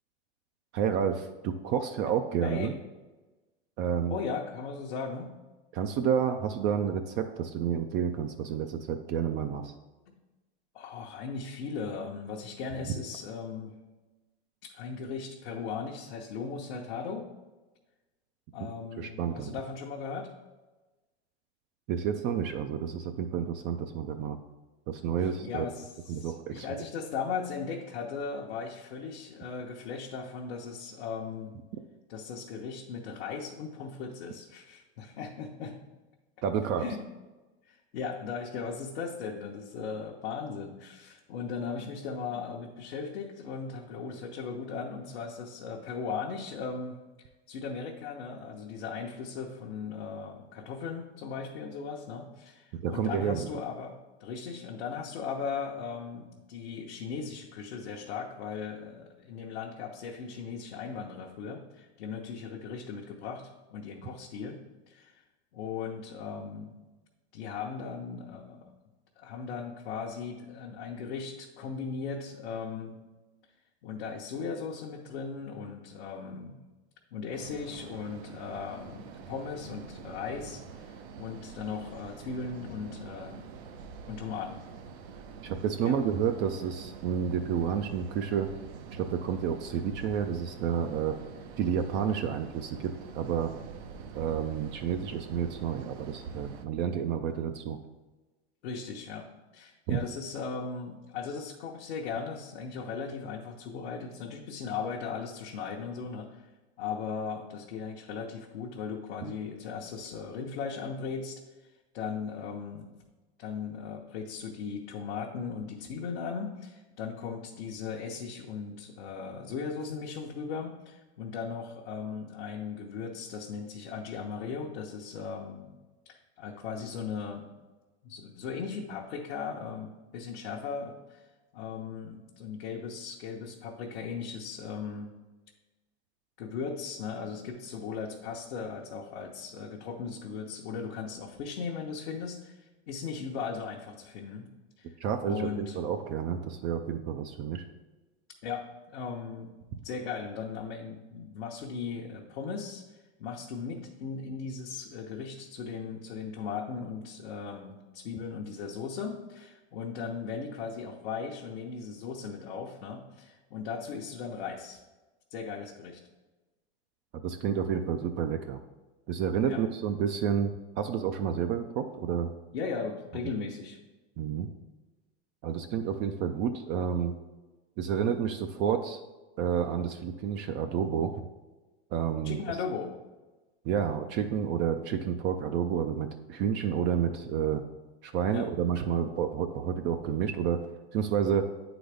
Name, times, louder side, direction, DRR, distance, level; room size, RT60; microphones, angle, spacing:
voice 1, 0.7-2.7 3.8-4.1 5.7-9.7 19.0-19.5 21.9-24.4 24.9-25.7 26.1-26.7 36.4-36.8 52.7-53.5 85.4-88.5 88.9-91.1 91.6-93.5 94.1-97.8 99.9-100.0 109.2-109.3 145.0-147.6 167.2-168.6 169.1-172.3 174.2-174.5 175.4-177.1 177.8-179.0 179.4-181.3 181.9-182.4 183.6-187.6 188.0-190.6 190.9-191.5, right 8 dB, 35° right, 7 dB, 0.4 m, -30 dB
voice 2, 2.4-2.7 4.1-5.3 10.7-13.7 14.6-17.3 18.5-20.3 25.2-31.5 32.1-35.7 36.8-37.0 37.6-47.0 47.5-63.4 63.7-64.6 64.9-65.2 65.5-66.7 67.3-68.7 69.2-73.0 73.8-76.6 77.1-83.4 84.1-84.6 85.8-85.9 98.6-99.3 99.5-106.5 106.8-112.9 113.4-125.7 126.1-127.5 128.0-131.3 131.5-135.1 136.4-144.5 144.8-145.0 145.2-146.0 148.4-148.7 148.9-164.8 165.3-166.0 169.5-169.6 172.5-173.8 182.2-183.0 188.3-188.5, left 5 dB, 65° left, -1 dB, 0.9 m, -38 dB
sound 1, 77.3-96.6, right 6 dB, 70° right, 0.7 m, -46 dB
9.0 x 4.0 x 3.4 m, 1.2 s
hypercardioid pair, 115°, 33 cm